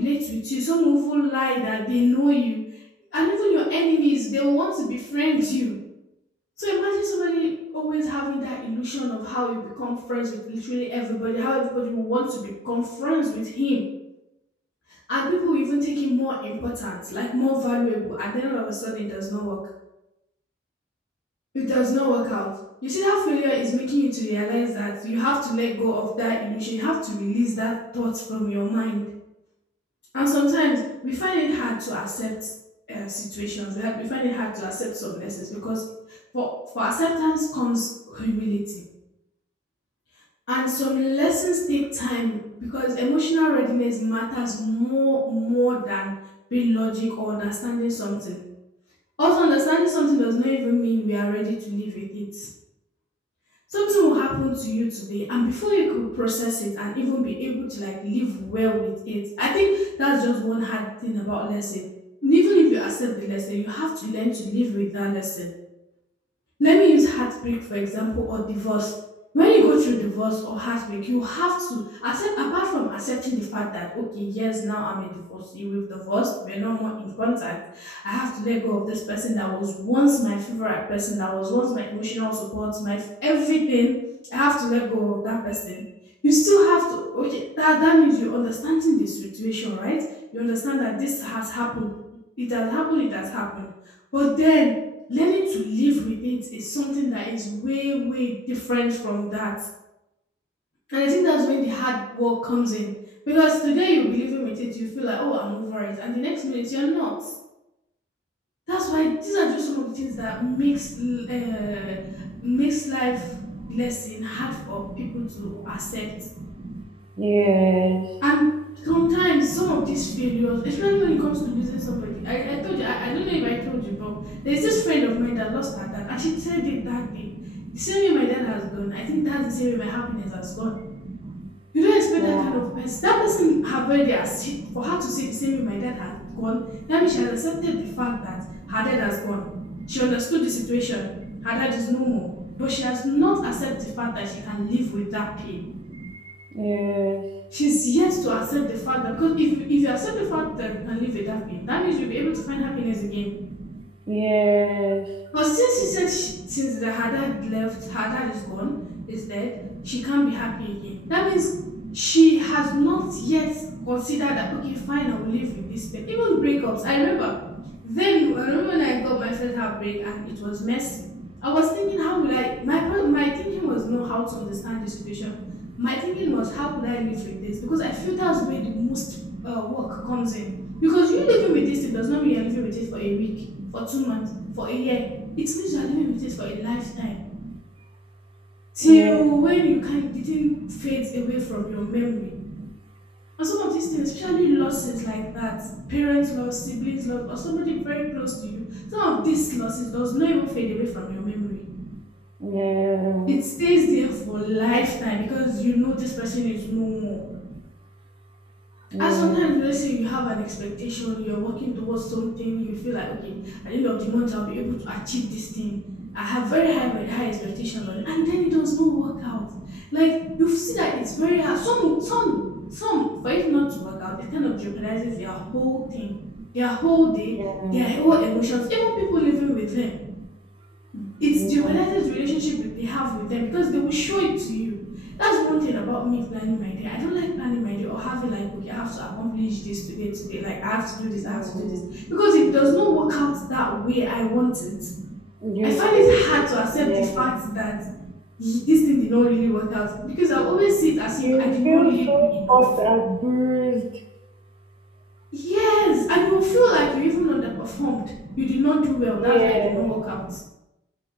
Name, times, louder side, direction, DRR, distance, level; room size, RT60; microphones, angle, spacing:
voice 1, 0.0-2.6 3.1-5.8 6.6-13.8 15.1-19.6 21.5-22.5 22.8-29.0 30.1-32.5 32.9-35.8 36.3-36.5 36.7-38.8 40.5-46.1 46.5-48.4 49.2-52.5 53.7-61.8 62.2-65.5 66.6-68.9 69.3-83.9 84.3-85.8 86.2-90.0 90.3-91.9 92.4-93.7 94.1-94.7 95.1-99.5 100.9-102.9 103.3-107.3 108.7-112.0 112.4-113.3 113.7-116.1 118.2-118.4 118.8-127.3 127.8-130.7 131.7-136.6 136.9-138.3 138.7-139.4 139.9-141.1 141.4-142.2 142.6-145.6 147.5-153.3 155.3-158.7 159.1-159.5 159.8-161.5 161.9-163.5 163.9-167.3 167.8-171.1 171.4-175.3 175.8-179.0 179.4-180.5 180.8-183.3 183.7-184.2 184.6-185.0 185.4-187.2 188.7-190.5 190.8-192.3 193.4-195.5 195.9-198.6 198.9-201.6 203.3-207.2 209.0-215.7 216.1-219.4 219.7-220.1 220.4-222.4 222.7-226.1 226.5-227.3 227.7-229.9 230.9-234.7 235.2-244.7 245.6-247.7 248.4-252.6 255.3-258.0 258.4-260.4, equal, 70° left, -8 dB, 0.9 m, -23 dB
voice 2, 110.1-110.5 111.3-111.4 111.7-112.5 113.2-113.9 114.3-116.8 117.2-118.1 119.0-119.1 120.0-122.6 123.0-124.5 125.7-127.9 128.6-129.2 129.8-131.5 132.2-132.8 134.6-135.0 136.0-136.6 138.3-138.7 139.5-139.9 141.3-141.5 142.1-142.2 144.1-144.7 145.4-146.1 146.5-147.2 150.8-151.7 152.4-152.8 153.1-155.1 157.2-157.5 157.8-158.0 158.5-159.3 159.5-160.0 160.9-161.1 161.9-162.0 164.4-164.5 164.9-165.0 165.5-166.1 166.8-166.9 170.2-170.6 171.2-171.3 173.7-174.1 174.5-175.8 176.2-176.3 177.0-177.7 178.0-178.1 178.8-179.5 179.9-180.3 180.5-180.8 181.9-182.0 182.8-183.7 184.2-184.3 186.3-187.6 188.9-189.5 190.2-190.3 190.7-190.8 191.7-192.1 192.5-192.7 195.1-195.9 196.6-196.9 197.4-197.8 198.5-198.9 199.8-200.0 200.8-200.9 201.2-202.0 202.4-203.4 206.2-207.5 208.9-209.5 210.8-211.6 212.0-212.2 212.5-213.7 214.9-215.1 215.9-216.2 217.4-218.2 219.3-219.8 224.1-224.4 224.8-225.6 226.2-226.5 227.4-227.9 230.2-230.3 231.4-231.8 232.2-232.4 232.7-232.8 234.7-235.2 236.4-239.3 239.8-240.1 240.3-240.7 241.2-242.1 244.9-246.2 246.8-247.3 247.7-247.9 251.2-253.9 259.2-260.4, right 2 dB, 30° right, 6 dB, 0.3 m, -28 dB
4.7 x 3.0 x 2.6 m, 0.92 s
head